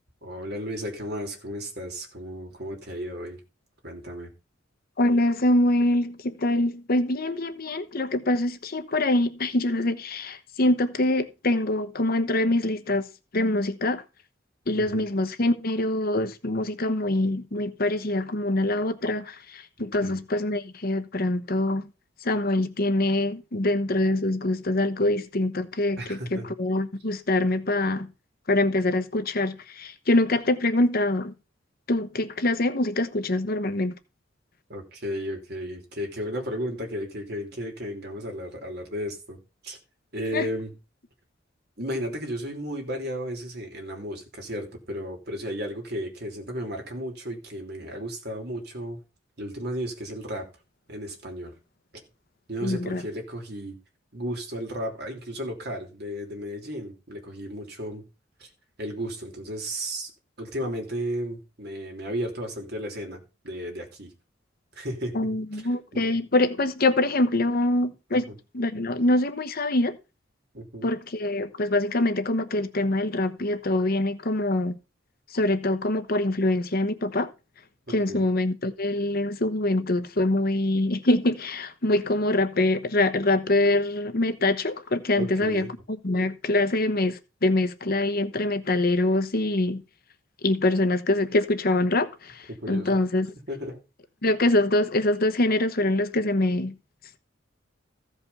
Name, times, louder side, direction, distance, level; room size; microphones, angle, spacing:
voice 1, 0.2-3.4 3.8-4.3 14.7-15.0 19.8-20.2 26.0-26.5 34.7-39.8 40.1-40.7 41.8-49.0 49.4-50.5 50.9-51.5 52.5-53.8 54.1-58.0 58.4-58.5 58.8-60.1 60.4-64.1 64.7-65.6 65.9-66.2 68.1-68.4 70.5-70.9 77.9-78.2 85.2-85.7 92.6-93.0 93.5-93.8, equal, 60° right, 3.1 m, -34 dB
voice 2, 5.0-13.1 13.3-14.0 14.7-21.9 22.2-28.1 28.5-31.3 31.9-33.9 40.3-40.5 52.6-53.0 65.1-70.0 70.8-74.7 75.3-77.3 77.9-85.7 86.0-89.8 90.4-93.3 94.2-96.7, left 2 dB, 50° left, 1.0 m, -24 dB
15.0 x 5.2 x 5.5 m
head